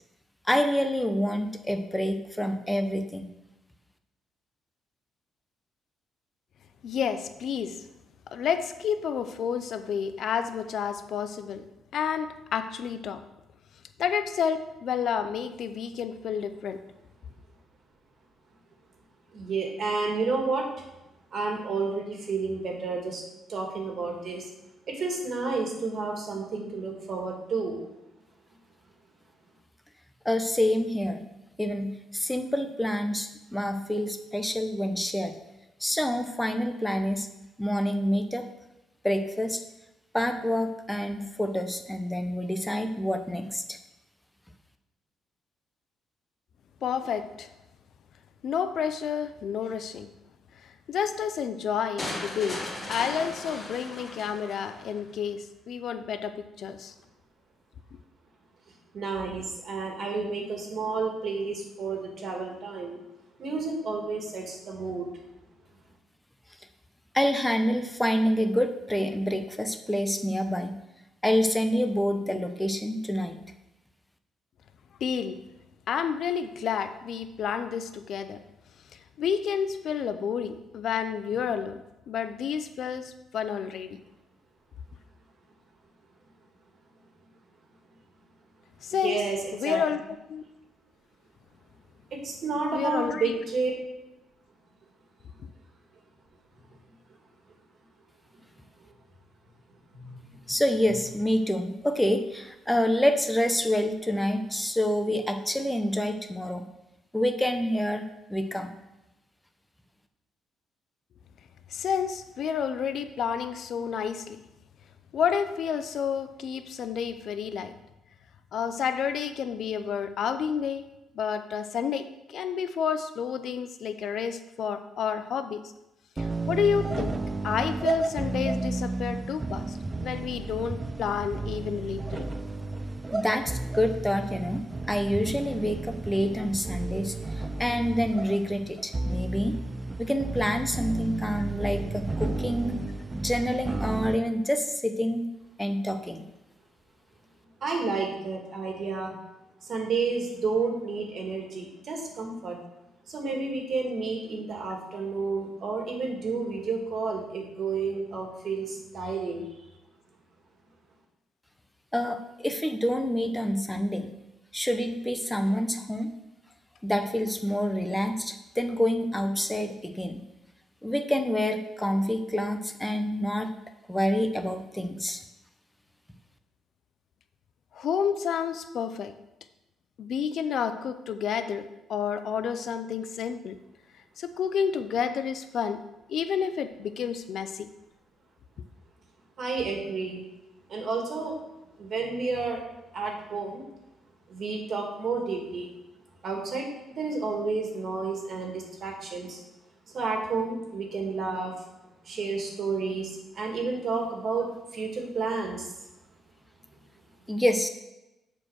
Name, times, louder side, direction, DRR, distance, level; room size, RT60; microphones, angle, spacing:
voice 1, 0.4-3.3 30.2-31.3 31.6-35.4 35.8-37.3 37.6-38.5 39.0-39.6 40.1-43.8 67.1-70.8 71.2-73.4 100.5-106.7 107.1-108.7 133.1-139.6 140.0-142.8 143.1-145.2 145.6-146.2 161.9-164.1 164.5-166.1 166.8-170.2 170.8-173.5 173.9-175.2 207.3-207.7, equal, 5° left, 7 dB, 0.8 m, -27 dB
voice 2, 6.8-7.9 8.3-11.7 11.9-13.2 14.0-16.8 46.8-47.5 48.4-50.1 50.6-52.6 52.9-56.9 75.0-75.4 75.9-78.4 78.9-84.0 88.8-89.2 89.5-90.0 90.3-90.4 92.7-93.4 95.4-95.5 111.7-114.5 115.1-117.7 118.5-120.9 121.1-125.6 126.2-127.1 127.4-132.3 177.7-179.1 180.0-183.6 184.2-185.8 186.1-187.7, left 7 dB, 65° left, 10 dB, 0.6 m, -30 dB
voice 3, 19.3-20.7 21.3-23.2 23.5-24.5 24.9-27.8 58.9-63.0 63.4-65.1 89.0-89.4 89.6-89.8 92.1-93.7 99.9-100.5 147.6-149.2 149.6-152.6 153.1-159.5 189.4-190.2 190.7-191.4 191.8-192.6 192.9-193.6 194.3-195.7 196.2-199.4 199.9-201.5 202.1-204.5 204.7-205.7, right 4 dB, 55° right, 1 dB, 2.0 m, -31 dB
sound 1, 52.0-55.0, left 1 dB, 30° left, 2.6 m, -37 dB
sound 2, 126.2-144.2, right 2 dB, 20° right, 0.5 m, -32 dB
7.3 x 4.4 x 6.3 m, 0.96 s
cardioid pair, 90°, 0 cm